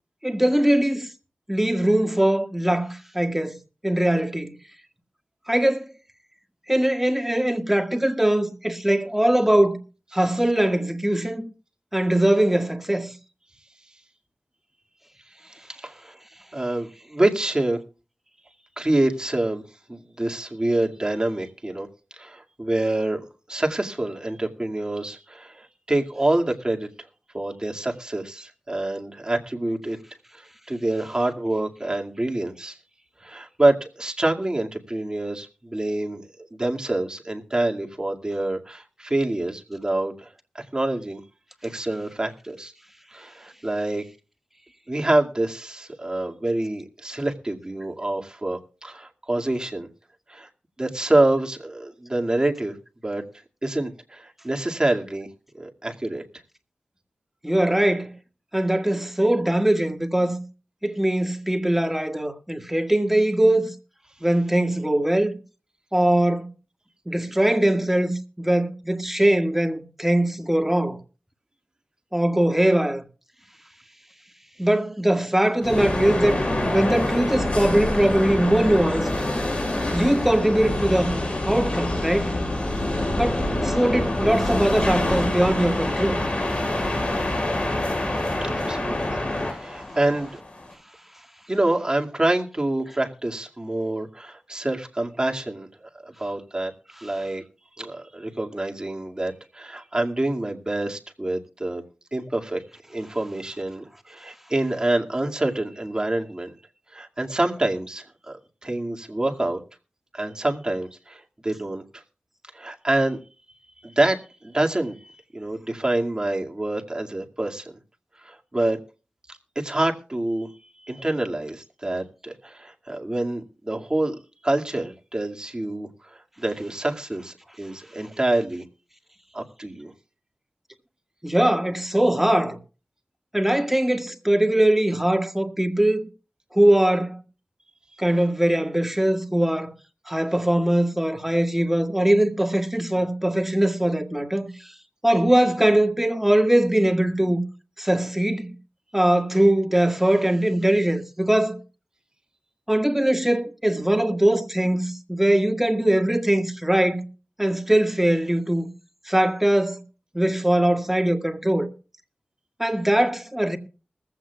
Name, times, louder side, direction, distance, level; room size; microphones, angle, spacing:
voice 1, 0.2-1.1 1.5-3.6 3.8-4.6 5.5-5.9 6.7-9.8 10.1-11.5 11.9-13.1 57.4-58.1 58.5-60.4 60.8-63.7 64.2-65.4 65.9-66.5 67.0-71.0 72.1-73.0 74.6-79.1 79.9-81.1 81.5-82.3 83.2-86.2 131.2-132.6 133.3-136.1 136.5-137.2 138.0-139.7 140.1-144.5 145.0-147.4 147.8-148.5 148.9-151.6 152.7-157.0 157.4-158.7 159.1-159.8 160.1-161.7 162.6-163.6, right 1 dB, 5° right, 1.8 m, -21 dB
voice 2, 15.4-16.2 16.5-17.8 18.8-19.6 19.9-26.9 27.3-30.0 30.3-32.8 33.2-36.2 36.5-41.2 41.6-42.7 43.1-44.0 44.9-49.9 50.3-50.5 50.8-52.7 53.0-53.2 53.6-55.3 55.5-56.2 82.7-83.0 88.5-89.2 89.5-90.4 91.5-96.7 97.0-97.4 97.8-101.8 102.1-102.6 102.9-106.5 106.9-109.6 110.1-112.0 112.5-113.2 113.8-117.7 118.2-118.8 119.6-120.5 120.8-124.2 124.4-128.7 129.3-129.9, right 2 dB, 25° right, 2.3 m, -26 dB
sound 1, 75.6-90.7, left 1 dB, 35° left, 7.4 m, -26 dB
20.5 x 15.5 x 2.4 m
wide cardioid pair, 85°, 3 cm